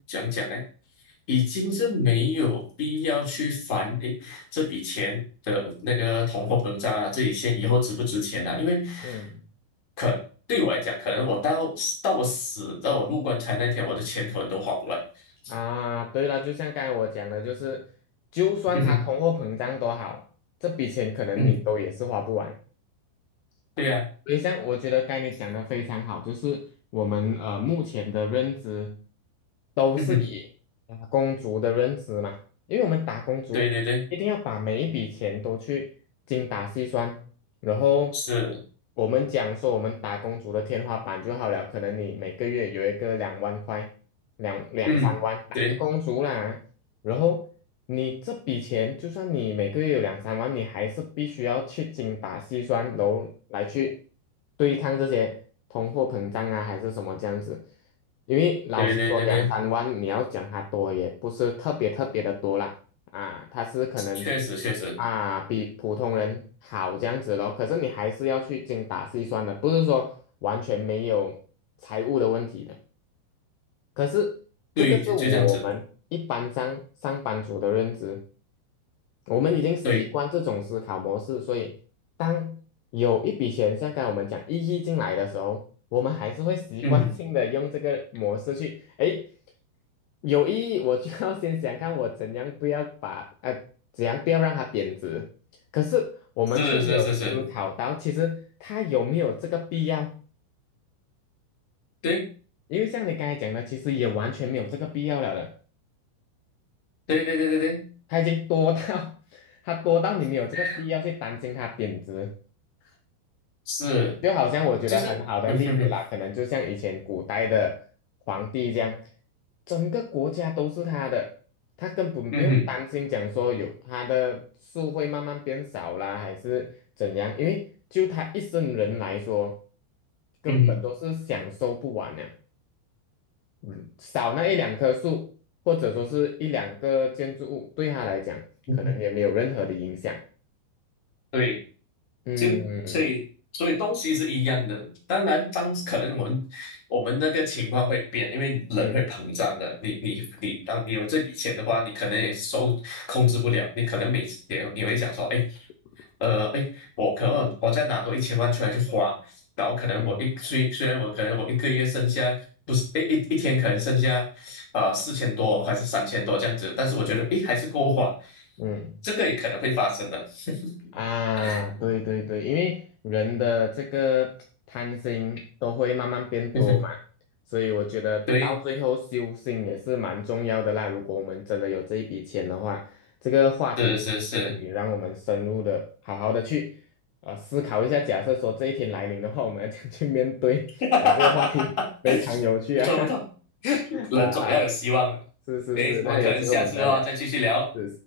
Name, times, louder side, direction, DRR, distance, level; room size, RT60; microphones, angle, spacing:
voice 1, 0.1-0.6 1.3-9.3 10.0-10.2 10.5-15.0 18.7-19.0 21.4-21.6 23.8-24.1 30.0-30.2 33.5-34.0 38.1-38.6 44.9-45.1 45.5-45.7 58.8-59.5 64.2-65.0 74.8-75.6 79.8-80.0 86.8-87.1 96.5-97.4 102.0-102.2 107.1-107.8 110.5-110.8 113.7-114.2 114.9-115.2 115.5-115.9 122.3-122.7 130.5-130.8 138.7-138.9 141.3-141.6 142.4-142.6 142.9-143.2 143.5-155.6 156.2-162.4 162.7-168.4 169.0-170.7 171.4-171.8 176.5-176.8 178.3-178.5 183.8-184.6 190.8-192.2 192.8-193.2 193.6-195.2 195.7-197.7, left 4 dB, 35° left, -1 dB, 2.7 m, -25 dB
voice 2, 9.0-9.4 15.5-17.9 18.3-20.2 20.6-22.6 24.3-29.0 29.8-30.4 30.9-32.4 32.7-33.7 34.1-35.9 36.3-37.2 37.6-38.2 39.0-43.9 44.4-45.4 45.8-46.6 47.0-47.5 47.9-54.0 54.6-55.4 55.7-57.6 58.3-62.8 63.1-64.3 65.0-71.4 71.8-72.8 74.0-74.4 74.8-75.8 76.1-78.2 79.3-81.7 82.2-82.6 82.9-85.6 85.9-89.3 90.2-93.7 94.0-95.3 95.7-100.2 102.7-105.6 108.1-112.3 114.2-117.8 118.3-119.0 119.7-121.3 121.8-124.4 124.8-127.7 127.9-129.6 130.4-132.3 133.6-135.3 135.7-138.5 138.8-140.2 142.3-143.0 148.8-149.0 160.0-160.1 167.1-167.3 168.6-168.9 171.0-174.4 174.7-177.0 177.5-182.9 183.2-183.9 184.3-186.7 187.3-190.7 191.2-191.7 192.0-193.1 193.6-194.6 195.5-197.0 197.8-198.0, left 9 dB, 75° left, 3 dB, 2.6 m, -27 dB
12.0 x 4.4 x 4.2 m, 0.38 s
omnidirectional pair, 5.5 m